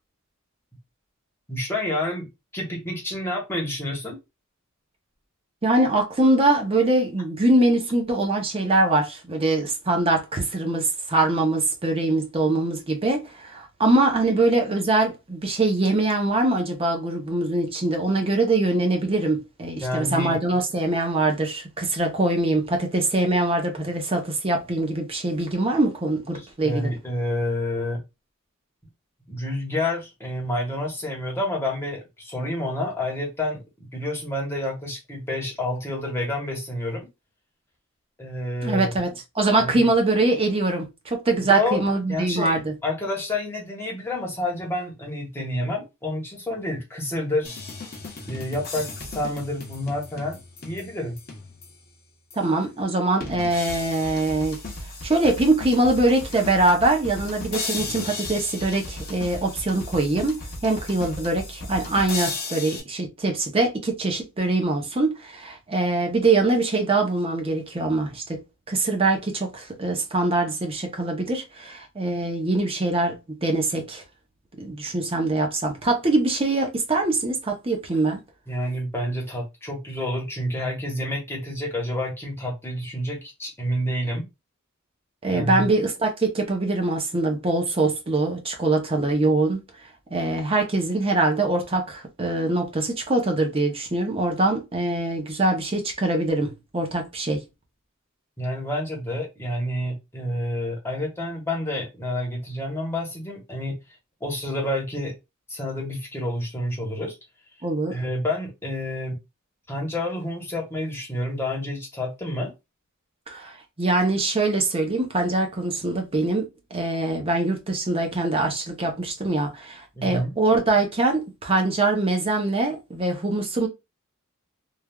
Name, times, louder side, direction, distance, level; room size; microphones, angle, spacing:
voice 1, 1.5-2.3 2.5-4.2 19.8-20.4 26.3-28.0 29.3-37.1 38.2-39.0 39.6-39.9 41.5-41.8 42.1-47.7 48.2-51.2 78.5-84.2 85.2-85.7 98.4-103.8 104.2-105.1 105.5-107.1 107.9-109.2 109.7-112.5 120.0-120.3, left 1 dB, 10° left, 1.0 m, -29 dB
voice 2, 5.6-26.9 38.6-42.7 52.4-54.6 55.0-68.4 68.7-74.0 74.6-78.2 85.2-89.6 90.1-97.4 107.6-108.0 113.3-123.7, right 2 dB, 25° right, 0.6 m, -23 dB
sound 1, 47.4-51.9 52.3-52.4 53.2-62.8, left 3 dB, 45° left, 0.8 m, -35 dB
3.2 x 2.3 x 2.3 m
head